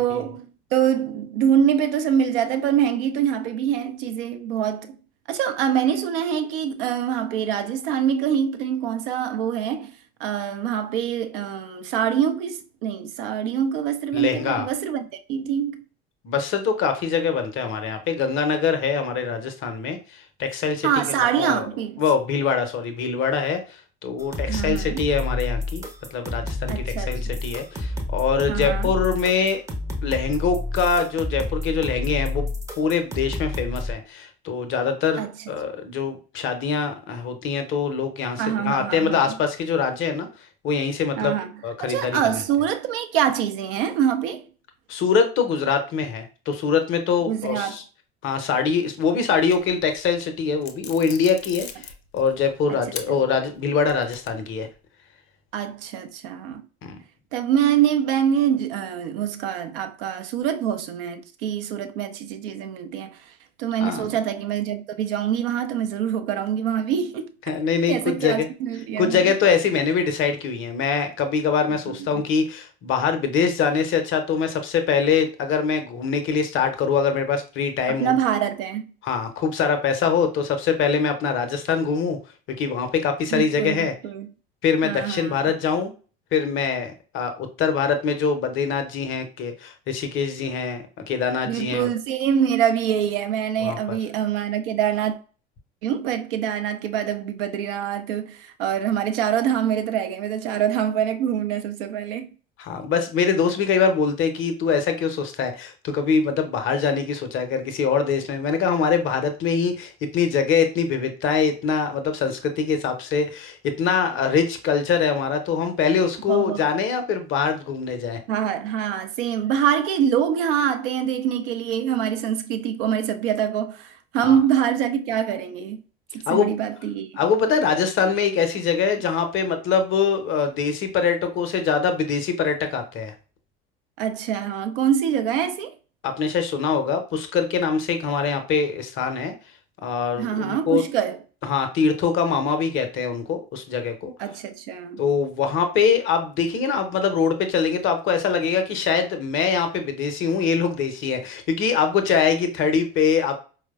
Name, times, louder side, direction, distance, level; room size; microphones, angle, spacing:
voice 1, 0.0-5.0 5.3-15.8 20.8-22.0 24.5-25.1 26.7-27.4 28.5-28.9 35.2-35.3 38.4-39.3 41.2-41.5 41.8-44.5 47.3-47.8 52.7-52.8 53.1-53.2 55.5-56.6 57.3-63.3 63.6-67.3 67.9-69.3 71.9-72.2 77.9-78.8 83.3-84.3 84.8-85.5 91.5-95.2 95.8-102.3 116.3-116.6 118.3-125.8 126.1-127.1 134.0-135.7 140.2-141.2 144.2-145.0, right 9 dB, 60° right, 0.5 m, -24 dB
voice 2, 14.1-14.7 16.2-20.9 21.2-21.7 22.0-23.6 24.0-25.8 26.1-29.6 30.0-32.5 32.8-40.3 40.6-41.4 41.6-42.2 44.9-47.8 48.2-51.9 52.1-54.7 56.8-57.0 63.8-64.1 67.5-68.5 69.0-78.2 79.0-82.2 82.6-83.9 84.6-85.9 86.3-91.9 93.6-94.0 102.6-118.2 124.2-124.4 126.3-126.5 127.2-133.1 136.0-139.3 139.8-140.8 141.4-144.1 145.0-153.4, left 6 dB, 40° left, 0.6 m, -23 dB
sound 1, 24.2-33.9, left 2 dB, 10° right, 0.6 m, -29 dB
sound 2, 49.4-50.0 50.6-52.4 52.9-53.1 53.5-54.5, left 7 dB, 80° left, 0.5 m, -38 dB
4.4 x 2.0 x 2.3 m
figure-of-eight pair, 65°, 32 cm